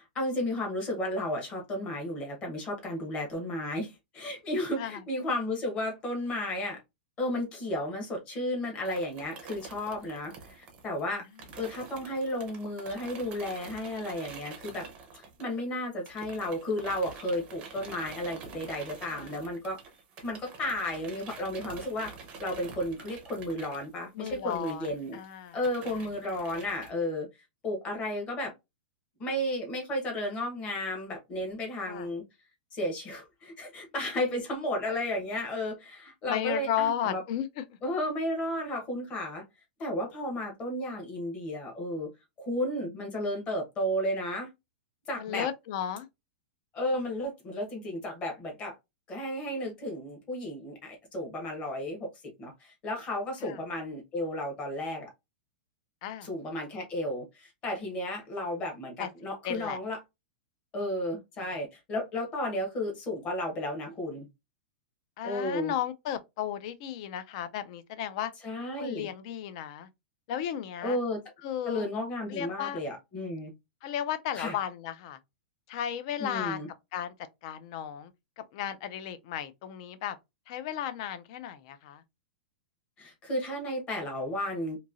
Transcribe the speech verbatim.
เอาจริง ๆ มีความรู้สึกว่า เราอะชอบต้นไม้อยู่แล้ว แต่ไม่ชอบการดูแลต้นไม้ มี ค่ะ มีความรู้สึกว่า ต้นไม้อะ เออ มันเขียว มันสดชื่น มันอะไรอย่างเงี้ย คือชอบนะ แต่ว่า เออ ถ้าต้องให้ลงมือ ให้ดูแล ให้อะไรอย่างเงี้ย คือแบบ มันไม่น่าจะใช่เรา คือเราอะเคยปลูกต้นไม้อะไรใด ๆ ก็ตาม แล้วมันก็ มันก็ตาย มีความ เรามีความรู้สึกว่า เราเป็นคน เขาเรียกคนมือร้อนเปล่า? ไมม่ใืช่คนมอร้อือเย็น น อา เออ คนมือร้อนอะ เออ ปลูกอะไรก็แบบ ไม่ ไม่ค่อยเจริญงอกงาม แบบเน้นไปทาคง่ะ เสีย ชีวิต ตายไปเสียหมด อะไรอย่างเงี้ย เออ เรไาม่ก็เลย รออะ แบด บ เออ ไม่รอดค่ะคุณขา แต่ว่าพอมาต้นยางอินเดีย เออ คุณมันเจริญเติบโตเลยนะ จามันเลิกแบบ ศเนาะ เออ มันเลิศ มันเลิศจริง ๆ จากแบบเหมือนกับ ก็ให้ ให้นึกถึงผู้หญิง อ่า สูงประมาณ ร้อยหกสิบ เนาะ แล้วเขาก็คสู่งปะ ระมาณเอวเราตอนแรกอะ อสูา งประมาณแค่เอว แต่ทีเนี้ยเราแบบเหมือนแกปับ น ดสิบ เซนแหลคือน้อะ งเรา เออ ใช่ แล้ว แล้วตอนเนี้ย คือสูงกว่าเราไปแล้วนะคุณ อา เน้ออ งเติบโตได้ดีนะคะ แบบนี้แสดงว่าใชคุณเลี้ย่ งดีนะ แล้วอย่างเงี้ย เออ จ คือ เจริญงอกงาเขมาดีมเรียกวา่า กเลยอะ อืม เขาเรียกว่า แต่คละ่ะ วันน่ะค่ะ ใช้เวอืลากัม บการจัดการน้อง กับงานอดิเรกใหม่ตรงนี้แบบใช้เวลานานแค่ไหนอะคะ? คือถ้าในแต่ละวัน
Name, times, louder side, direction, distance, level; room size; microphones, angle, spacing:
voice 1, 0.0-6.8 7.2-11.2 11.6-14.9 15.2-19.8 20.2-22.1 22.4-25.2 25.5-27.3 27.6-28.5 29.2-32.2 32.7-37.2 37.8-39.4 39.8-42.1 42.4-44.5 45.1-45.5 46.7-48.7 49.1-55.1 56.2-60.0 60.7-64.3 65.2-65.7 68.4-69.1 70.8-71.2 71.6-73.5 74.4-74.6 76.2-76.7 83.0-84.8, left 1 dB, 20° left, 0.9 m, -33 dB
sound 1, 8.9-15.8 16.1-26.9, right 5 dB, 20° right, 0.6 m, -47 dB
voice 2, 24.1-24.9 25.1-25.6 25.9-26.1 26.4-26.6 31.9-32.1 36.3-37.8 45.2-46.1 53.4-53.6 56.0-56.3 59.0-59.1 59.4-59.8 61.4-61.5 65.2-68.3 68.8-69.9 70.3-71.0 71.4-71.9 72.3-72.8 73.8-75.2 75.7-76.6 76.9-77.1 77.4-78.1 78.4-80.2 80.5-82.0, left 10 dB, 35° left, 0.4 m, -34 dB
3.0 x 2.7 x 2.4 m
supercardioid pair, 175°, 6 cm